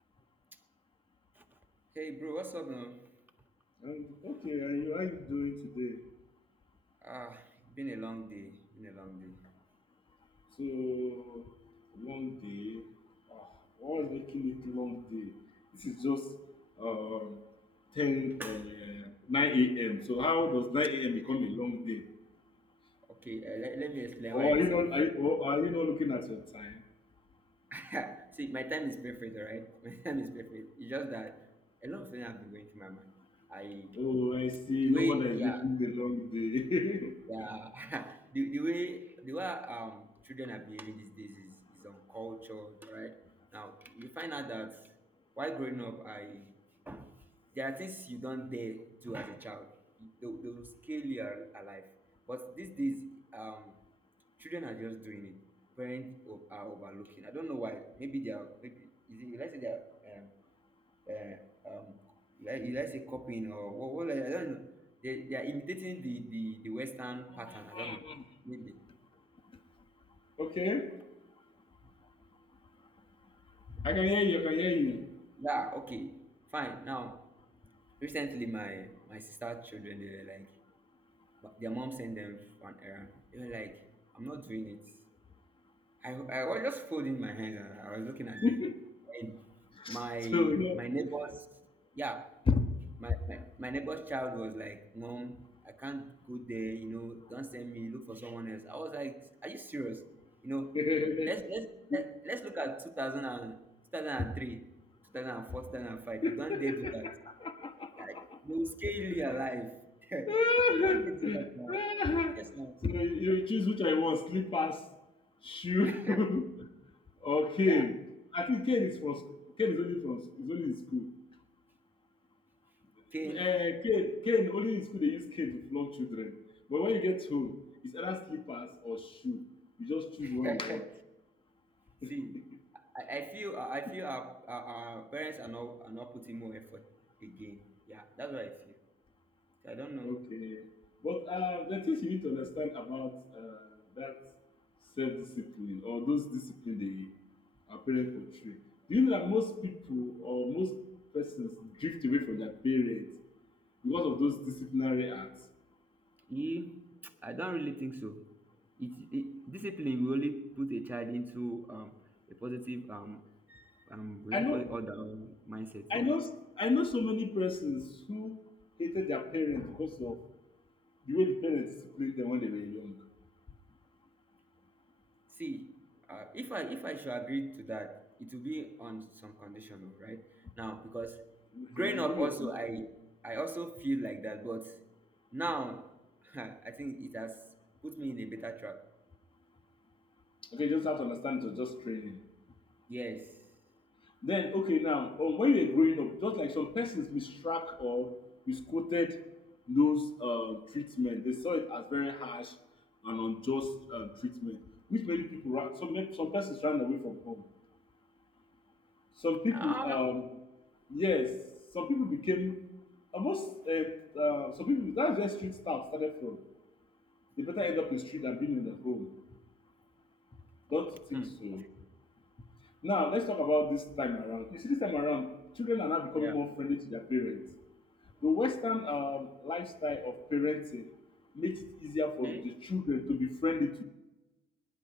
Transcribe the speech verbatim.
Hey bro, what's up now? Um, okay, and you, how you doing today? Ah, been a long day. Been a long day. So, long day. Ah, what is making it long day? This is just um, ten, uh, nine a m. So, how does nine a m become a long day? Okay, uh, let, let me explain why Or I are you not, are say. you, or are you not looking at your time? See, my time is perfect, alright? My time is perfect. It's just that a lot of things have been going through my mind. I Oh, I see. the No way, wonder it's yeah, making the long day. yeah. the, the way the way um children are behaving these days is is uncultured, right? Now you find out that while growing up, I there are things you don't dare do as a child. They, they will scale you al- alive. But these days, um, children are just doing it. Parents o- are overlooking. I don't know why. Maybe they are. Maybe is it, let's say they are. Um, uh, um, like, let's say copying or what, what like, I don't know. They, they are imitating the, the, the Western pattern. I don't know. Maybe. Okay, I can hear you. I can hear you. Yeah. Okay. Fine. Now, recently, my my sister's children they were like, but their mom sent them for an errand. They were like, I'm not doing it. I, I was just folding my hands and I was looking at them. And So, my my no. neighbor's yeah, my, my, my neighbor's child was like, Mom, I can't go there, you know, don't send me, look for someone else. I was like, Are you serious? You know, let's let's let, let's look at two thousand and two thousand three, two thousand four, two thousand five. You don't dare do that. Like, they will scale you alive. So you don't dare do that now. Yes, now. So you choose which I want, slippers, shoe, or Yeah. cane. I think cane is from sc- cane is only from is only in school. Kane. Uh, cane cane only in school they use cane to flog children. But when you get home, it's either slippers or shoe. You just choose one you want. See, I, I feel I feel our, our, our parents are not are not putting more effort again. Yeah, that's what I feel. I don't know. Okay. But uh, the things you need to understand about uh, that self-discipline or those discipline they our parents portray. Do you know that most people or most persons drift away from their parents because of those disciplinary acts? He, I don't really think so. It, it discipline will only put a child into um a positive um um will I I call it know order or mindset. I Yeah. know I know so many persons who hated their parents because of the way the parents disciplined them when they were young. See, uh, if I if I should agree to that, it will be on some condition, right? Now, because growing Okay, up, give me a also I condition. I also feel like that, but now I think it has put me in a better track. Okay, you just have to understand it was just training. Yes. Then, okay, now, um, when you were growing up, just like some persons mistrack or misquoted those uh, treatment, they saw it as very harsh and unjust uh, treatment, which many people, ran, some some persons ran away from home. Some people, Uh, um, yes, some people became almost, uh, uh, some people, that's where street staff started from. They better end up in the street than being in the home. Don't you think hmm. so? Now, let's talk about this time around. You see, this time around, children are now becoming Yeah. more friendly to their parents. The Western um, lifestyle of parenting makes it easier for the Okay. children to be friendly to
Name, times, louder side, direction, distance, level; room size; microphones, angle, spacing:
voice 1, 1.9-3.1 4.4-4.5 7.0-9.4 13.9-14.0 18.4-18.6 23.1-25.1 27.7-31.5 31.8-33.1 33.5-34.0 34.8-35.7 37.3-43.2 43.5-44.9 45.4-46.5 46.9-47.1 47.5-51.9 52.3-53.8 54.4-55.5 55.8-60.3 61.1-62.0 62.4-64.7 65.0-68.1 68.4-68.8 75.4-76.3 76.5-77.3 78.0-80.5 81.4-83.8 84.1-84.8 86.0-88.7 89.1-89.4 89.9-91.5 91.9-92.4 93.0-100.1 100.4-100.8 101.2-101.7 101.9-103.7 103.9-104.7 105.0-107.1 108.0-110.3 110.8-111.8 112.4-112.7 115.8-116.3 117.6-117.9 123.1-123.5 130.2-130.9 132.1-136.8 137.2-138.8 139.6-140.2 156.3-158.3 158.8-161.9 162.3-163.2 163.5-166.1 175.4-175.8 176.1-180.3 180.6-181.2 181.7-182.9 183.2-184.8 185.3-185.9 186.2-187.5 187.8-188.9 192.9-193.4 209.5-210.1 221.1-221.7 226.2-226.4 232.2-232.5, right 1 dB, 10° right, 1.6 m, -39 dB
voice 2, 3.8-6.0 10.6-11.5 11.9-12.8 13.3-13.5 13.8-15.3 15.7-16.3 16.8-17.4 17.9-22.0 24.3-26.8 33.9-37.5 67.3-68.2 70.4-70.9 73.8-75.0 88.4-88.8 89.8-90.0 90.3-90.8 92.5-92.6 100.7-101.3 101.9-102.0 106.2-108.2 110.3-112.4 112.8-114.8 115.4-116.5 117.2-118.0 118.3-119.2 119.6-121.1 123.3-126.4 126.7-127.6 127.8-129.4 129.8-130.8 132.0-132.1 140.0-140.7 141.0-143.7 144.0-144.2 145.0-147.1 147.7-148.6 148.9-150.8 151.1-153.1 153.8-155.3 164.3-164.6 165.9-166.3 166.6-168.4 168.8-170.2 171.1-172.9 181.5-182.5 190.5-192.2 194.2-198.2 198.5-199.2 199.7-202.5 203.0-204.6 204.9-207.4 209.2-210.2 210.9-211.4 211.7-212.6 213.1-216.4 217.4-219.1 220.7-221.6 222.8-227.4 228.2-230.9 231.3-233.8, left 3 dB, 25° left, 1.4 m, -32 dB
24.0 x 11.0 x 4.4 m
cardioid pair, 90°, 20 cm